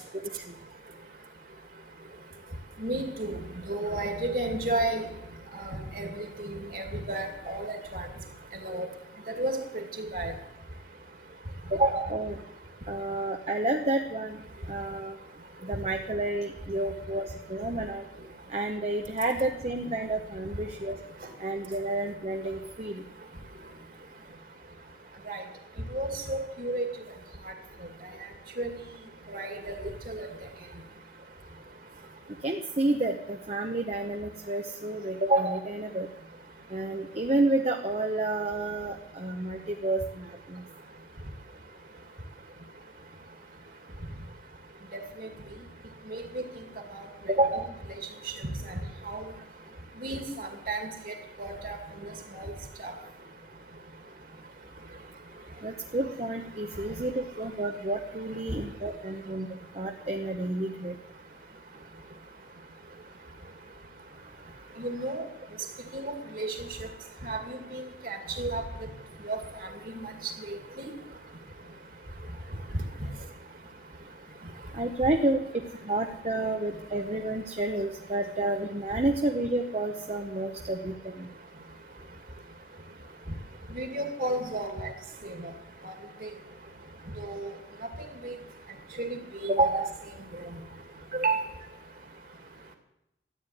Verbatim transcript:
Me too, though I did enjoy uh, everything, everywhere, all at once, alone. That was pretty wild. Oh, uh, I love that one. Uh, the Michael yoke was phenomenal, and it had that same kind of ambitious and general blending feel. Right, it was so curated and heartfelt. I actually cried a little at the end. You can see that the family dynamics were so re- retainable, and even with the all uh, uh, multiverse madness. Definitely, it made me think about my own relationships and how we sometimes get caught up in the small stuff. That's good point. It's easy to forget what really important in the part in a daily grid. You know, speaking of relationships, have you been catching up with your family much lately? I try to. It's hard uh, with everyone's schedules, but uh, we manage a video calls uh, most of the time. Video calls are lifesaver, aren't they? Though nothing beats actually being in the same room.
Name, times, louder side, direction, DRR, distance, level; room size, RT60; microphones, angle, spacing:
voice 1, 2.8-3.4 3.7-5.0 5.6-8.1 8.6-8.9 9.3-10.3 25.3-25.4 25.9-26.9 28.6-28.7 29.3-29.7 30.1-30.3 45.2-45.3 46.1-46.4 48.7-48.8 49.1-49.2 50.0-50.9 51.4-51.8 52.3-52.5 52.8-52.9 64.8-65.2 65.9-66.5 67.2-68.6 69.3-69.4 69.9-70.1 70.8-70.9 83.7-84.9 85.2-85.5 85.8-85.9 87.2-87.5 88.2-88.3 89.0-89.2 89.4-89.5 91.1-91.4, right 2 dB, 50° right, 4 dB, 2.4 m, -32 dB
voice 2, 11.7-12.4 12.9-14.4 14.7-15.2 15.6-18.0 18.5-21.0 21.4-23.0 32.4-36.1 36.7-40.6 47.3-47.7 55.6-59.5 59.7-60.9 74.7-81.3 89.5-89.9, right 2 dB, 35° right, 3 dB, 0.8 m, -29 dB
13.5 x 9.5 x 9.3 m, 0.85 s
head